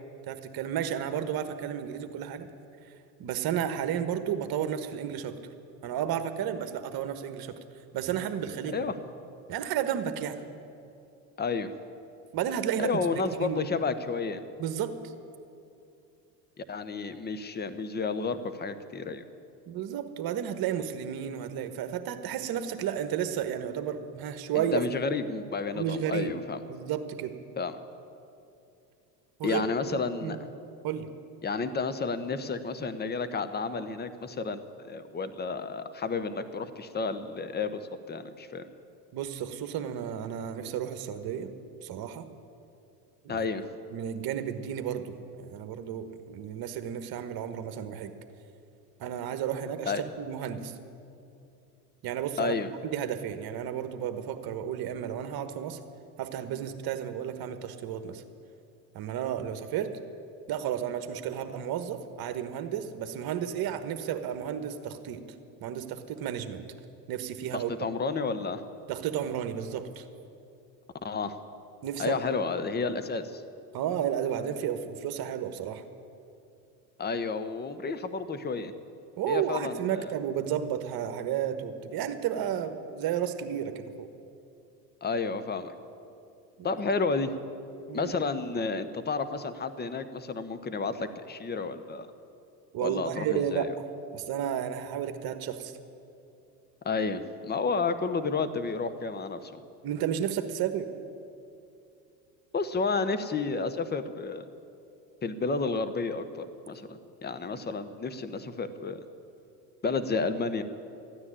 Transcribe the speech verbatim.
تعرف تتكلم ماشي، انا برضو بعرف اتكلم انجليزي وكل حاجه، بس انا حاليا برضو بطور نفسي في الانجليش اكتر. انا اه بعرف اتكلم، بس لا اطور نفسي انجليش اكتر. بس انا حابب الخليج، ايوه يعني حاجه جنبك يعني. ايوه بعدين هتلاقي هناك ايوه، مسؤولين وناس برضه كتير. شبهك شويه، بالظبط. يعني مش مش زي الغرب في حاجات كتير. ايوه بالظبط، وبعدين هتلاقي مسلمين وهتلاقي ف- فانت هتحس نفسك لا انت لسه يعني يعتبر ها انت شويه مش في. غريب ما مش بيناتهم. ايوه غريب، فاهم بالظبط كده. فاهم. وغير يعني كده. مثلا، مم. قول لي. يعني انت مثلا نفسك مثلا ان جالك عقد عمل هناك مثلا، ولا حابب انك تروح تشتغل ايه بالظبط؟ يعني مش فاهم. بص خصوصا انا انا نفسي اروح السعوديه بصراحه، ايوه من الجانب الديني برضو. يعني انا برضو من الناس اللي نفسي اعمل عمره مثلا وحج. انا عايز اروح هناك اشتغل ايوه مهندس. يعني بص انا ايوه عندي هدفين. يعني انا برضو ب- بفكر بقول يا اما لو انا هقعد في مصر هفتح البيزنس بتاعي زي ما بقول لك، هعمل تشطيبات مثلا. اما انا لو سافرت، لا خلاص انا ما عنديش مشكله، هبقى موظف عادي مهندس. بس مهندس ايه؟ ع- نفسي ابقى مهندس تخطيط، مهندس تخطيط مانجمنت، نفسي فيها قوي. تخطيط عمراني ولا؟ تخطيط عمراني بالظبط. اه نفسي ايوه أبقى. حلوه هي الاساس. اه لا وبعدين في فلوسها حلوه بصراحه. ايوه ومريحه برضه شويه. هي هو قاعد في فعلا. مكتب وبتظبط ح- حاجات وبت... يعني بتبقى زي راس كبيره كده فوق. ايوه فاهمك. طب حلوه دي. مثلا مم. انت تعرف مثلا حد هناك مثلا ممكن يبعت لك تأشيرة، ولا ولا والله هتروح ازاي؟ لا، بس انا يعني هحاول اجتهاد شخصي. ايوه ما هو كله دلوقتي بيروح كده مع نفسه. انت مش نفسك تسافر؟ بص هو انا نفسي اسافر في البلاد الغربيه اكتر مثلا. يعني مثلا نفسي ان اسافر بلد زي المانيا.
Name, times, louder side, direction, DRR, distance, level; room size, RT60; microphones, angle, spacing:
voice 1, 0.3-2.5 3.2-5.4 5.8-7.5 7.9-8.9 9.5-10.5 12.3-13.0 13.4-13.6 14.6-15.1 19.7-24.9 25.7-26.3 26.7-27.4 29.4-29.6 29.9-30.4 30.8-31.1 39.1-41.5 41.8-42.3 43.2-43.5 43.9-48.1 49.0-49.9 50.2-50.8 52.0-52.5 52.8-55.8 56.2-58.2 58.9-59.9 60.5-65.2 65.6-66.6 67.1-67.7 68.9-70.0 71.8-72.2 73.7-75.8 79.2-84.1 86.6-86.7 87.9-88.1 92.7-93.9 94.1-95.7 99.8-100.9, right 9 dB, 45° right, 9 dB, 1.4 m, -32 dB
voice 2, 11.4-11.7 12.8-14.4 16.6-19.2 24.5-26.6 27.6-27.8 29.4-30.4 31.4-34.6 34.9-38.7 43.3-43.6 49.9-50.0 52.4-52.7 67.5-68.6 71.0-71.4 72.0-73.4 77.0-78.7 79.3-80.1 85.0-85.7 86.6-87.3 87.9-92.1 92.8-93.7 96.8-99.6 102.5-104.4 105.2-109.0 109.8-110.6, left 4 dB, 20° left, 11 dB, 1.0 m, -31 dB
13.5 x 9.8 x 9.8 m, 2.7 s
hypercardioid pair, 80°, 50 cm